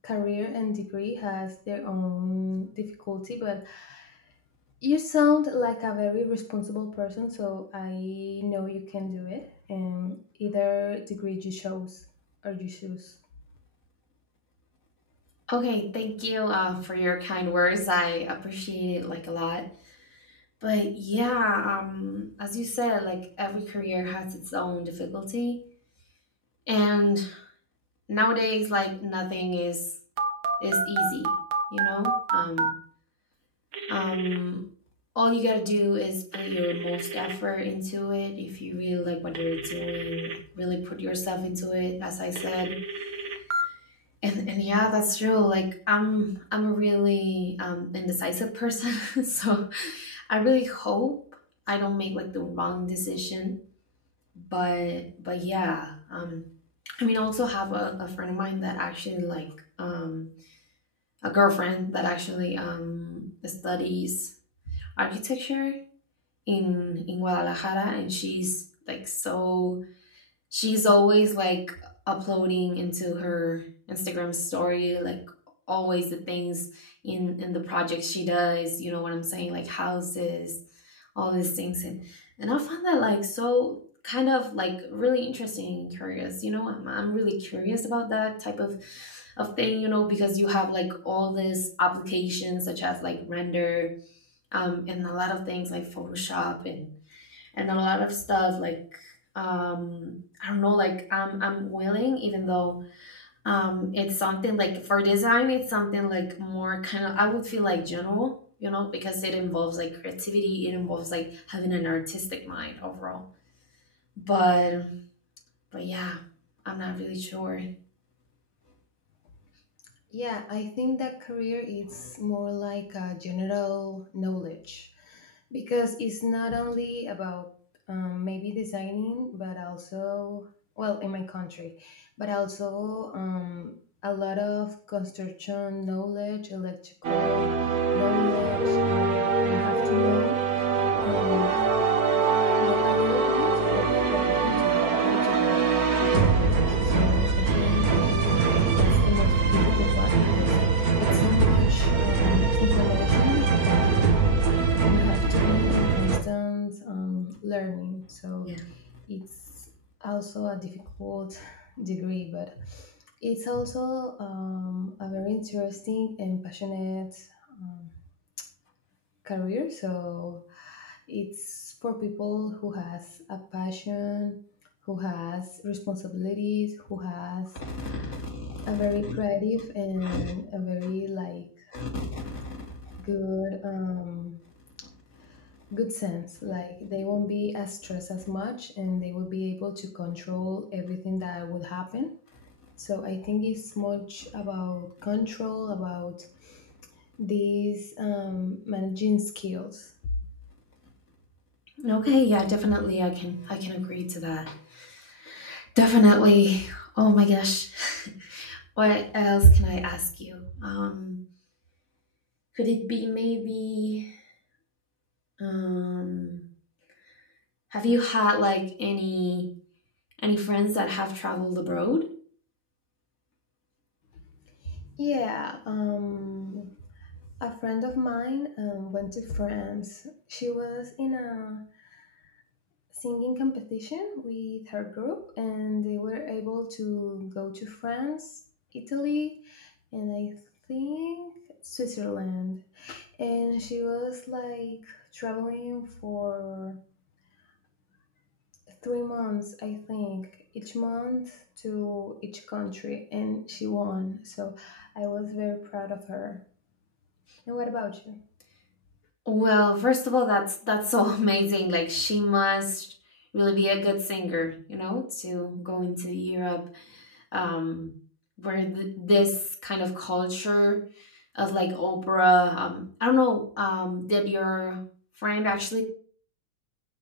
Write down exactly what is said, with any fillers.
career and degree has their own difficulty, but you sound like a very responsible person, so I know you can do it. And either degree you chose or you choose. Okay, thank you uh, for your kind words. I appreciate it like a lot. But yeah, um, as you said, like every career has its own difficulty, and nowadays, like nothing is is easy. You know, um, um, all you gotta do is put your most effort into it. If you really like what you're doing, really put yourself into it. As I said, and and yeah, that's true. Like I'm I'm a really um indecisive person, so I really hope I don't make like the wrong decision. But but yeah, um I mean I also have a, a friend of mine that actually like um a girlfriend that actually um studies architecture in in Guadalajara, and she's like so she's always like uploading into her Instagram story, like always the things in in the projects she does, you know what I'm saying, like houses, all these things. and and I found that like so kind of like really interesting and curious, you know. i'm, I'm really curious about that type of of thing, you know, because you have like all these applications such as like render, um and a lot of things like Photoshop and and a lot of stuff like um I don't know, like i'm i'm willing, even though um it's something like for design, it's something like more kind of, I would feel like general, you know, because it involves like creativity, it involves like having an artistic mind overall. But but yeah, I'm not really sure. Yeah, I think that career is more like a general knowledge because it's not only about um, maybe designing, but also, well, in my country, but also um, a lot of construction knowledge, electrical knowledge. Um, you have to know um, well, a little bit of everything to be able to to do it. So again, I think that's the most difficult part because it's so much um, information and you have to be in constant um, learning. So Yeah. it's also a difficult degree, but it's also um, a very interesting and passionate um, career. So it's for people who has a passion, who has responsibilities, who has a very creative and a very like good um, good sense. Like they won't be as stressed as much, and they will be able to control everything that will happen. So I think it's much about control, about these um, managing skills. Okay, yeah, definitely, I can I can agree to that. Definitely. Oh my gosh. What else can I ask you? Um, could it be maybe um have you had like any any friends that have traveled abroad? Yeah, um, a friend of mine um, went to France. She was in a singing competition with her group, and they were able to go to France, Italy, and I think Switzerland. And she was like traveling for three months, I think, each month to each country, and she won. So I was very proud of her. And what about you? Well, first of all, that's that's so amazing. Like she must really be a good singer, you know, to go into Europe, um, where th- this kind of culture of like opera. Um, I don't know. Um, did your friend actually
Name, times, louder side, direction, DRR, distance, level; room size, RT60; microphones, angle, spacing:
voice 1, 0.0-4.2 4.8-12.0 12.4-13.2 120.1-127.5 127.9-130.5 130.8-133.7 134.0-140.7 141.0-141.5 142.6-145.7 145.9-154.2 154.5-158.8 159.1-159.2 159.6-159.7 160.0-163.0 163.2-167.9 169.2-174.4 174.9-177.5 177.8-178.1 178.6-181.9 183.0-184.4 185.3-192.1 192.8-196.7 197.2-200.3 224.6-226.7 227.0-227.1 227.4-230.0 230.3-232.1 233.0-238.4 238.7-240.3 240.7-241.3 241.6-246.8 248.8-256.4 257.5-258.2, left 5 dB, 75° left, 5 dB, 2.2 m, -31 dB
voice 2, 15.5-19.6 20.6-25.6 26.7-27.4 28.1-29.8 30.6-31.3 31.7-32.7 33.9-34.7 35.2-42.7 44.2-51.1 51.7-53.5 54.4-56.4 57.0-59.5 59.8-60.3 61.2-64.3 64.7-65.8 66.5-68.5 68.9-69.8 70.5-71.6 72.1-73.6 73.9-75.2 75.7-80.5 81.2-83.8 84.0-93.9 94.5-100.1 100.4-108.3 108.6-113.2 114.2-115.0 115.7-116.2 116.7-117.7 158.4-158.6 177.6-179.2 180.0-180.2 181.7-183.0 201.8-211.2 212.6-214.2 215.4-216.4 217.7-219.5 220.2-222.1 259.3-262.9 263.3-267.1 267.3-267.9 268.4-270.8 271.3-274.8 275.2-275.8, left 2 dB, 40° left, 1 dB, 3.6 m, -26 dB
Telephone, 30.2-32.7 33.7-34.4 36.3-37.4 39.4-40.4 42.4-43.6, right 4 dB, 85° right, 2.6 m, -29 dB
sound 1, 137.0-156.2, right 4 dB, 45° right, 2.2 m, -23 dB
16.5 x 7.5 x 5.3 m, 0.43 s
omnidirectional pair, 2.2 m